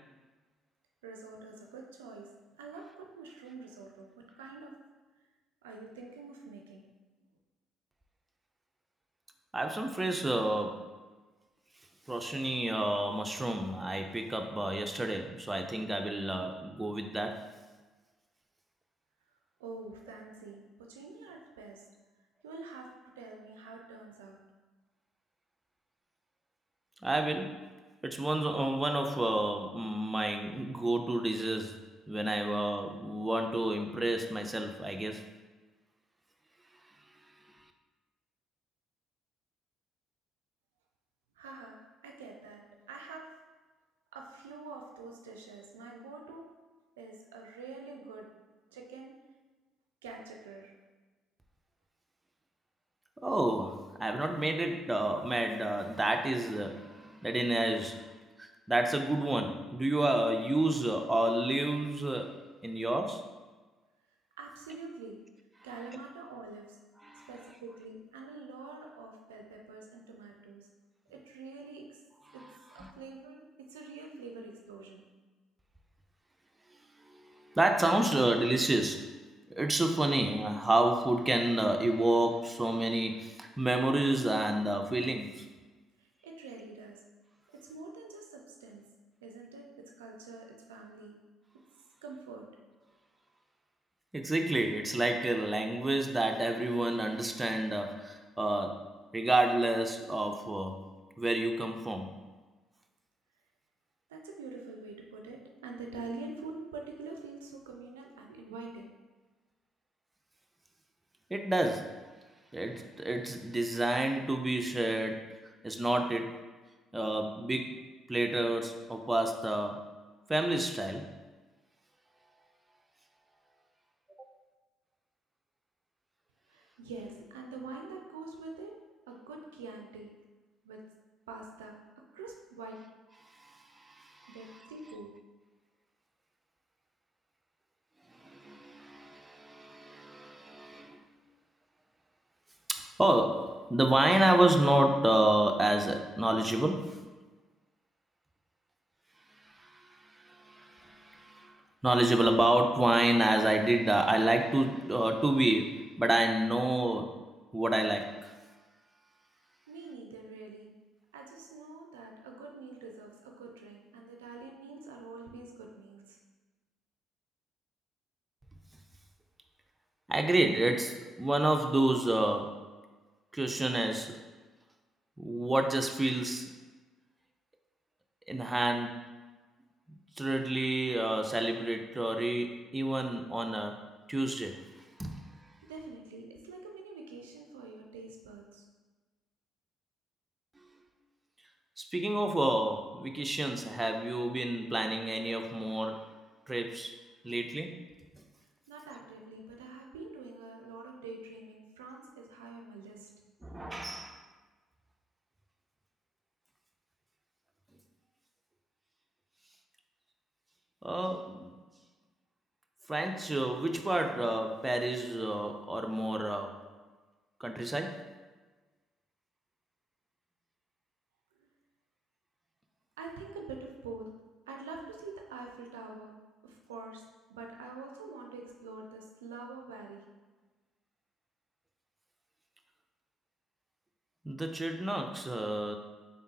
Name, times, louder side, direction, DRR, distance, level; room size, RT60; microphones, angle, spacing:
voice 1, 1.0-4.1 4.3-4.8 5.6-6.9 19.6-21.9 22.4-24.4 41.4-43.3 44.1-46.5 47.0-48.3 48.7-49.2 50.0-50.7 64.4-65.2 65.6-66.8 67.3-70.7 71.1-72.0 72.3-72.4 72.7-75.0 86.0-87.0 87.7-88.8 89.2-91.2 92.0-92.5 104.1-108.9 126.5-128.7 129.1-130.1 130.6-130.8 131.3-131.8 132.1-132.8 134.3-135.1 159.7-160.7 161.1-166.2 185.7-188.7 198.7-203.1 221.4-221.5 223.0-224.1 224.5-226.1 226.4-227.0 227.3-230.0, right 3 dB, 90° right, 2 dB, 0.3 m, -46 dB
voice 2, 9.5-10.9 12.1-17.4 27.0-27.6 28.0-31.8 32.1-35.2 53.2-62.3 62.6-63.2 67.0-67.3 77.1-79.1 79.6-85.4 94.1-98.9 99.1-100.8 101.2-102.1 111.3-112.0 112.5-115.4 115.6-116.4 116.9-117.8 118.1-119.8 120.3-121.1 133.4-134.3 138.2-141.0 142.7-147.0 149.6-149.8 150.2-151.5 151.8-157.1 157.5-158.3 170.1-172.6 173.3-174.2 175.2-176.5 178.3-179.0 179.9-184.6 185.0-185.2 191.8-196.1 196.5-196.9 197.2-197.7 203.4-204.2 210.8-211.5 212.9-216.6 217.4-218.1 234.2-235.8, right 1 dB, 20° right, 4 dB, 0.5 m, -30 dB
3.7 x 3.6 x 2.7 m, 1.3 s
hypercardioid pair, 55°, 0 cm